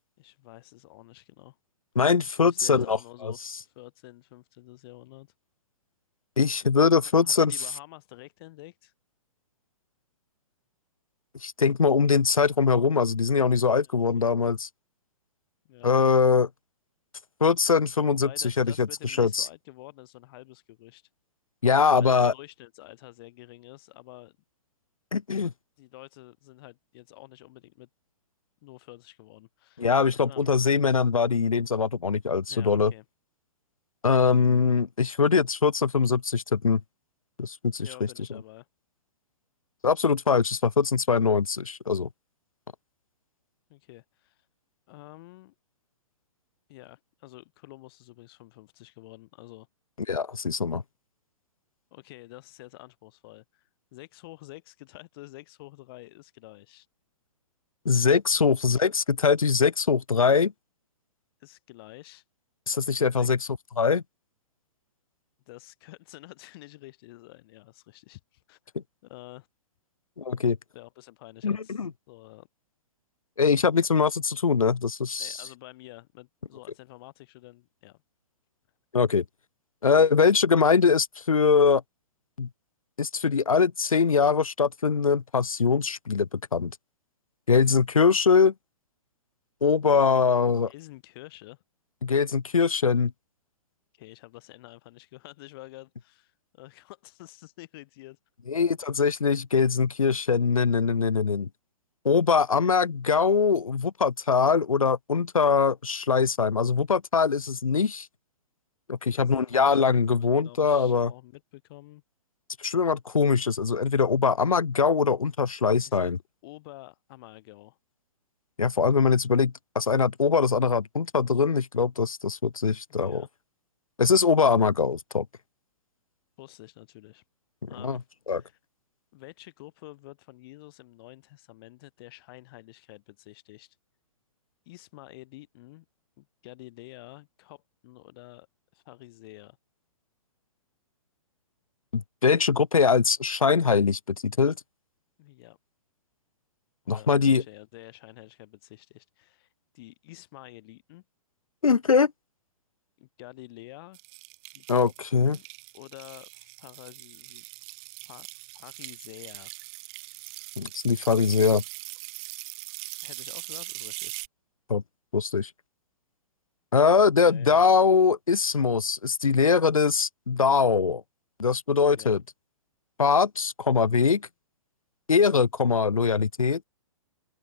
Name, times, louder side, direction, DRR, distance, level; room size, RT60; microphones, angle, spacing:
voice 1, 0.2-1.6 2.3-5.3 7.0-8.9 13.7-14.4 15.6-16.3 18.1-21.0 22.0-24.4 25.8-27.9 28.6-29.9 30.2-30.5 32.5-33.0 37.8-38.7 43.7-44.4 44.9-45.5 46.7-49.7 51.9-56.9 58.3-58.5 61.4-62.2 63.1-63.3 65.5-68.7 69.0-69.5 70.7-71.8 72.1-72.5 75.2-78.0 90.7-91.6 93.9-98.2 102.6-102.7 109.1-112.0 115.8-116.1 116.4-117.8 122.9-123.3 126.4-127.2 127.7-128.6 129.1-133.8 134.7-135.9 136.2-138.5 138.7-139.6 145.2-145.6 146.8-149.5 149.7-151.0 153.0-154.0 154.5-154.9 155.2-155.5 155.7-157.4 158.1-158.3 158.5-159.5 163.0-164.2 167.2-167.7 172.0-172.2, left 19 dB, 45° left, 7.3 m, -48 dB
voice 2, 1.9-3.0 6.4-7.5 11.4-14.7 15.8-16.5 17.4-18.3 18.6-19.5 21.6-22.3 25.1-25.5 29.8-32.9 34.0-36.8 37.4-37.9 39.8-42.1 50.1-50.8 57.8-60.5 62.7-63.4 63.8-64.0 70.2-70.6 71.4-71.9 73.4-75.4 78.9-79.2 79.8-81.8 82.4-82.5 83.0-86.7 87.5-88.5 89.6-90.7 92.0-93.1 98.5-101.5 102.0-108.1 108.9-111.1 112.6-116.2 118.6-123.3 124.0-125.3 127.8-128.0 128.3-128.4 141.9-144.6 146.9-147.4 151.6-152.1 154.7-155.4 160.6-161.6 164.7-164.8 165.1-165.5 166.7-171.0 171.4-172.2 173.0-174.3 175.1-176.6, left 5 dB, 85° left, 1.6 m, -22 dB
sound 1, 153.9-164.3, right 31 dB, 35° right, 5.5 m, -41 dB
open air
hypercardioid pair, 125°, 17 cm